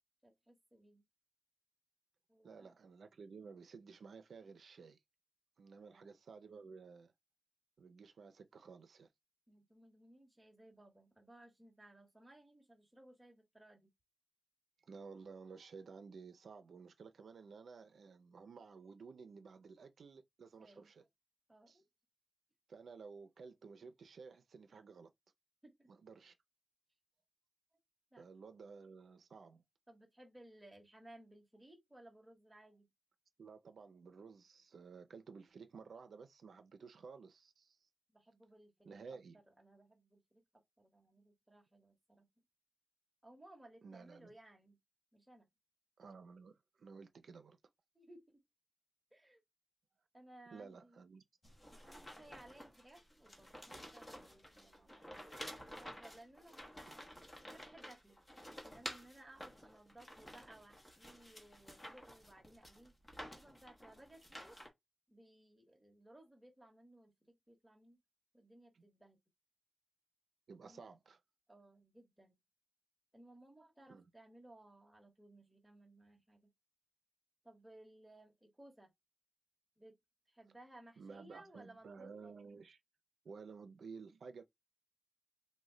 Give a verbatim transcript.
هتحس بيه. لا لا، انا الاكل دي ما بيسدش معايا فيها غير الشاي، انما الحاجات الساعة دي ما ب- ما بتجيش معايا سكة خالص يعني. انتوا مدمنين شاي زي بابا أربعة وعشرين ساعة، لو صنايعي مش هتشربوا شاي بالطريقة دي. لا والله، والله الشاي ده عندي صعب، والمشكلة كمان ان انا آه، هم عودوني ان بعد الاكل لازم اشرب شاي. شاي. اه. فانا لو كلت وما شربتش الشاي احس ان في حاجة غلط، ما اقدرش. لا. فالوضع صعب. طب بتحب ال- الحمام بالفريك ولا بالرز العادي؟ لا طبعا بالرز، آه، اكلته بالفريك مرة واحدة بس ما حبيتوش خالص بحبه بالفريك نهائي. اكتر، انا بحب بالفريك اكتر، بعمله بطريقة حلوة الصراحة، او ماما اللي لا لا بتعمله لا. يعني، مش انا. اه، انا أنا قلت كده برضه. انا لا لا عندي أنا- كفاية عليا الفراخ وبطنجة والرز مع بعض، بفضل لان انا اصلا بحب اكله، انما ان انا اقعد انضفه بقى واحشيه واسلقه وبعدين اقليه، اصلا ساعة ما باجي اسلقه بي... الرز بيطلع منه والفريك بيطلع منه والدنيا بتتبهدل. يبقى إنما- صعب. اه جدا. انما ماما بتعرف مم. تعمله على طول، مش بيكمل معايا حاجة. طب ال- الكوسة بتحبها ما محشية ولا مطبوخة؟ بحبهاش ولا مض... الحاجة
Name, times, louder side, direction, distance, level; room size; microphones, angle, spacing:
voice 1, 0.2-1.0 2.3-2.7 5.8-6.1 9.5-13.9 20.6-20.9 21.5-21.8 25.6-25.9 28.1-28.2 29.9-32.9 38.1-42.3 43.2-44.8 45.1-45.5 47.9-48.4 49.1-49.4 50.1-51.0 51.8-55.0 55.7-57.1 57.5-58.2 58.7-63.0 63.3-64.6 65.1-68.0 68.3-69.2 70.6-70.9 71.5-72.4 73.1-76.5 77.4-78.9 79.8-80.0 80.3-82.3, right 1 dB, 10° right, 1.0 m, -61 dB
voice 2, 2.4-5.0 5.6-7.1 7.8-9.1 14.9-21.0 21.7-21.8 22.7-25.1 25.9-26.3 28.2-29.6 33.4-37.9 38.8-39.4 43.8-44.3 46.0-47.6 50.5-51.2 56.9-57.0 70.5-71.2 73.9-74.1 81.0-82.8 83.2-84.4, right 5 dB, 80° right, 0.4 m, -54 dB
foley paper sheet of glossy poster paper flap in wind India, 51.4-64.7, equal, 15° left, 0.9 m, -52 dB
3.1 x 2.1 x 3.7 m
wide cardioid pair, 160°, 0 cm